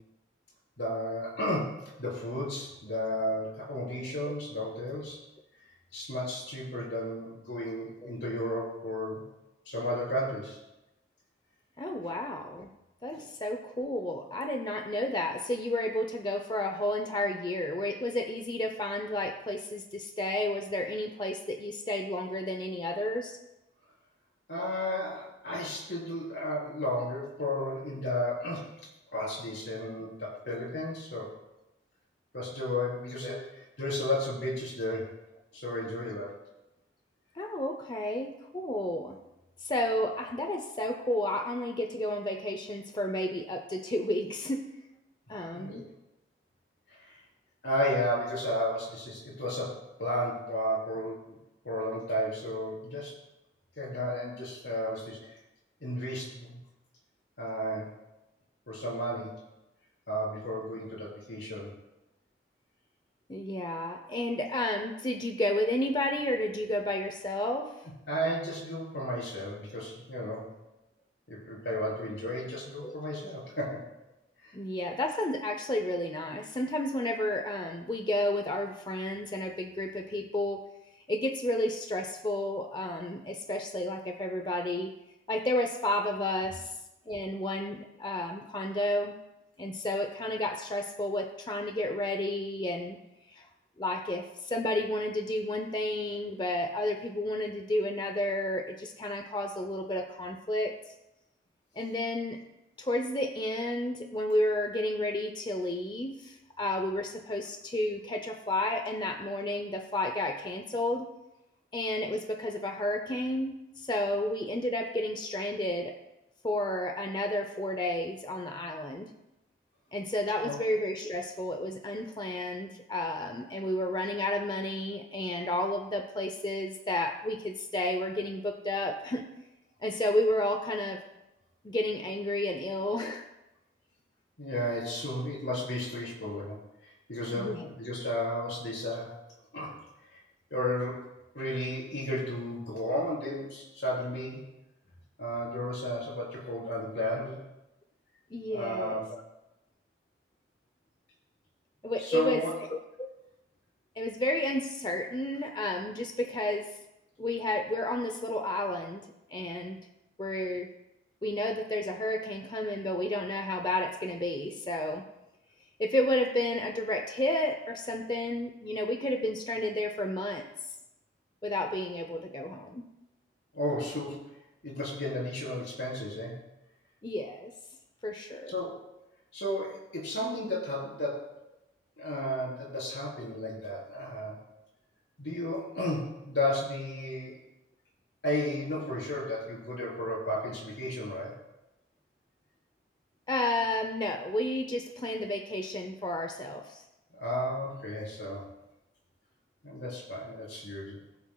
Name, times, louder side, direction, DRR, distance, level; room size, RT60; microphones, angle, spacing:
voice 1, 0.8-1.7 2.0-5.2 5.9-9.2 9.7-10.6 12.0-12.2 13.1-13.2 24.5-28.6 29.1-31.3 32.3-35.1 35.5-36.3 45.5-45.8 47.0-47.2 47.6-49.7 50.0-51.4 51.6-53.1 53.8-55.3 55.8-56.6 57.4-57.9 58.7-59.3 60.1-61.7 68.1-70.5 71.3-73.8 74.4-74.5 120.4-120.6 134.4-136.6 136.8-139.1 139.5-139.7 140.1-140.2 140.5-141.0 141.3-144.4 145.2-147.4 148.5-149.1 152.0-152.5 173.5-174.2 174.6-176.3 178.5-178.7 179.3-181.2 182.0-184.4 185.2-187.3 188.2-191.3 197.1-198.4 199.6-201.0, left 1 dB, 85° left, -3 dB, 4.0 m, -33 dB
voice 2, 11.8-12.7 13.0-23.4 33.2-33.4 37.4-39.2 39.6-44.7 45.3-45.8 63.3-67.9 72.8-73.0 74.5-80.7 81.1-84.9 85.3-86.8 87.1-89.1 89.6-93.0 93.3-93.5 93.8-100.7 101.7-102.4 102.8-111.1 111.7-115.9 116.4-119.1 119.9-129.2 129.8-131.1 131.6-133.3 137.3-137.6 148.3-149.2 151.8-152.4 152.7-153.1 154.0-156.8 157.2-159.8 160.2-160.7 161.2-165.0 165.8-170.5 171.4-172.8 177.0-177.5 178.0-178.5 193.3-196.8 198.0-198.2, left 1 dB, 25° left, 5 dB, 0.6 m, -31 dB
19.5 x 7.3 x 2.3 m, 0.94 s
head